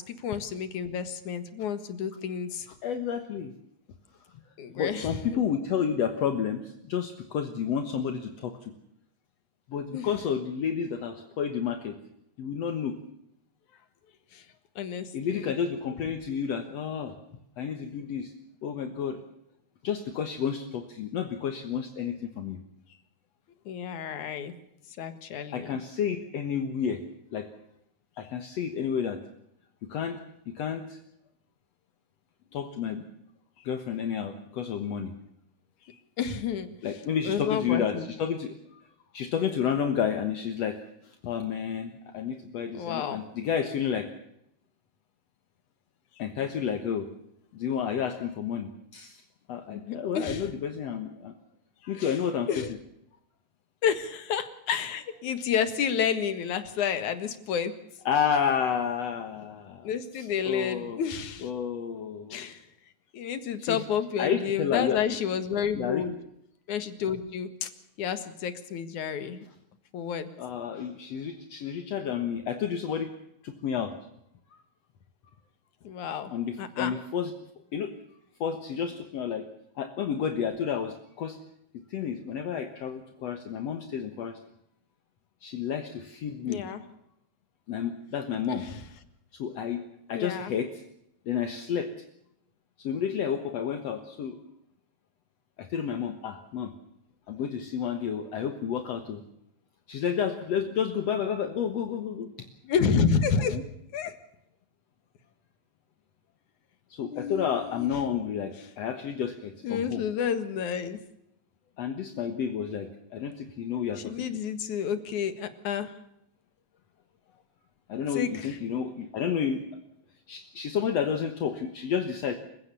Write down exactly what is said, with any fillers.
People wants to make investments. People wants to do things. Exactly. But Great. some people will tell you their problems just because they want somebody to talk to. But because of the ladies that have spoiled the market, you will not know. A lady can Honestly, just be complaining to you that, oh, I need to do this. Oh my God. Just because she wants to talk to you, not because she wants anything from you. yeah, right. It's I can actually say it anywhere. Like I can say it anywhere that you can't you can't talk to my girlfriend anyhow because of money. Like maybe she's it's talking to not you that she's possible. talking to she's talking to a random guy and she's like, oh man, I need to buy this and, and the Wow. guy is feeling like entitled like, oh, do you want are you asking for money? I, I, well, I know the person I'm, I'm me too, I know what I'm facing. It's you're still learning in that side at this point. Ah, They still they learn. oh, oh. You need to top See, up I your used to game. tell her, That's why she was very you are, you bold are, when she told you you have to text me, Jerry. For what? uh, she's rich, she's richer than me. I told you somebody took me out on Wow. the on the Uh-uh. first, you know, first she just took me out like I, when we got there. I told her I was because the thing is, whenever I travel to Kwara State, my mom stays in Kwara State. She likes to feed me. Yeah. My that's my mom. So I I just Yeah. ate, then I slept. So immediately I woke up, I went out. So I told my mom, ah, mom, I'm going to see one girl. I hope you work out too. She's like, that. Let's just go. Bye, bye, bye, bye. Go, go, go, go, go. I went. So I told her I'm not hungry. Like I actually just ate from Mm, so home. that's nice. And this my babe was like, I don't think you know we are She talking. needs you to okay. Uh-uh. I don't know. You think you Take know? I don't know. You, she, she's somebody that doesn't talk. She, she just decides.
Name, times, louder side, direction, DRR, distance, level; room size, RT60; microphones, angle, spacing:
voice 1, 0.0-2.7 4.6-5.4 9.9-10.1 14.3-14.5 14.8-15.5 23.7-24.5 25.0-25.8 35.9-36.7 37.2-38.1 42.7-43.2 49.7-50.5 51.8-52.2 52.5-52.7 53.8-57.7 59.8-61.5 62.3-62.7 63.1-66.1 66.7-67.7 68.0-69.5 69.9-70.3 75.8-76.9 86.5-86.8 88.5-88.8 90.1-90.5 102.6-103.6 103.9-104.1 107.1-107.9 109.6-111.0 114.0-115.9 118.1-118.6, left 7 dB, 90° left, 11 dB, 3.2 m, -30 dB
voice 2, 2.8-3.5 4.8-8.7 9.7-12.0 12.4-13.0 15.1-17.2 17.6-18.3 18.6-19.2 19.8-22.6 25.5-27.0 27.3-27.5 28.2-29.2 29.9-30.2 30.5-31.0 32.5-33.0 33.6-35.1 36.8-38.8 39.1-40.8 41.0-44.1 46.2-47.1 47.5-49.2 49.5-51.3 51.9-52.7 58.1-59.9 60.5-61.0 61.4-62.5 63.6-63.8 64.2-65.0 65.7-66.0 70.4-73.1 73.4-73.9 76.3-77.3 77.7-77.9 78.4-79.4 79.8-81.4 81.9-84.4 85.4-86.6 87.7-88.6 89.4-89.8 90.1-90.8 91.3-91.9 92.8-94.4 95.6-96.7 97.3-99.2 99.9-102.3 103.5-103.6 106.9-110.0 111.8-114.1 117.9-119.6 120.3-122.4, left 7 dB, 65° left, 7 dB, 2.5 m, -30 dB
27.5 x 16.5 x 6.9 m, 0.79 s
omnidirectional pair, 3.3 m